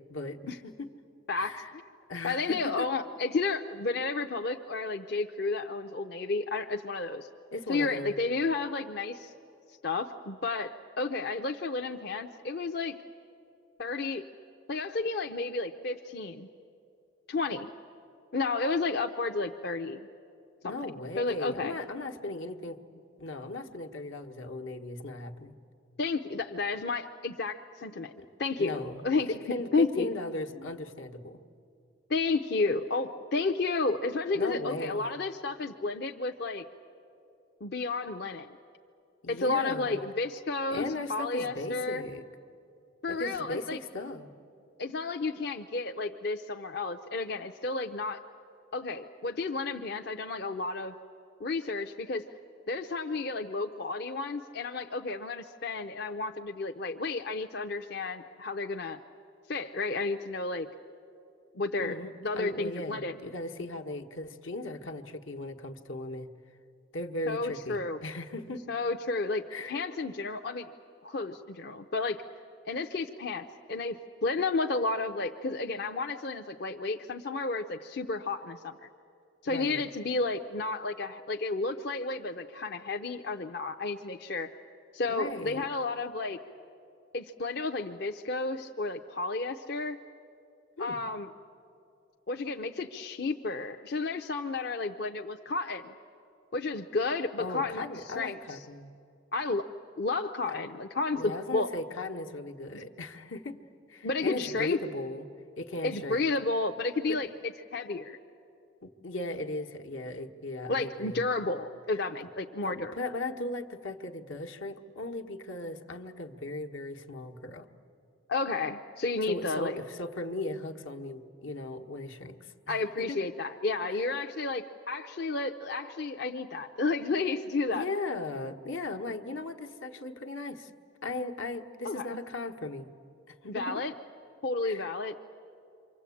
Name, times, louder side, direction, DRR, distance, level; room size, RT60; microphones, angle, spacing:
voice 1, 0.1-0.9 1.4-1.7 2.1-2.9 7.5-8.1 20.6-22.8 23.2-25.6 28.2-28.3 28.6-29.0 29.5-31.4 34.3-35.2 39.2-40.0 40.7-42.3 43.1-44.3 61.8-66.3 66.9-68.6 69.5-69.8 79.5-79.8 85.1-85.7 90.8-91.0 97.4-98.9 101.1-103.6 103.9-105.2 105.6-106.3 107.1-107.2 108.8-111.2 111.9-112.3 112.6-117.7 119.3-123.2 123.9-124.1 127.7-130.7 131.0-132.9 133.3-133.7 134.6-134.9, left 2 dB, 80° left, 4 dB, 1.3 m, -37 dB
voice 2, 1.3-1.8 2.2-7.3 7.7-9.3 9.8-12.9 13.8-14.2 14.7-16.5 17.3-17.7 18.3-20.0 20.6-20.7 21.2-21.7 26.0-28.1 28.4-29.4 29.7-30.1 32.1-36.6 37.6-38.5 39.3-42.0 43.0-43.8 44.8-48.2 48.7-50.9 51.4-52.2 52.7-59.0 59.5-60.7 61.5-62.0 62.2-63.1 67.3-68.0 68.7-70.7 71.0-72.2 72.7-78.9 79.4-84.5 84.9-86.4 87.1-90.0 90.8-91.3 92.3-95.8 96.5-97.9 98.2-98.6 99.3-99.6 100.0-101.7 102.7-102.8 104.0-104.8 105.8-107.3 107.7-108.2 110.7-112.9 118.3-119.8 122.7-127.9 131.8-132.2 133.5-133.9 134.4-135.2, left 3 dB, 55° left, 4 dB, 0.6 m, -32 dB
28.5 x 24.5 x 8.5 m, 2.6 s
head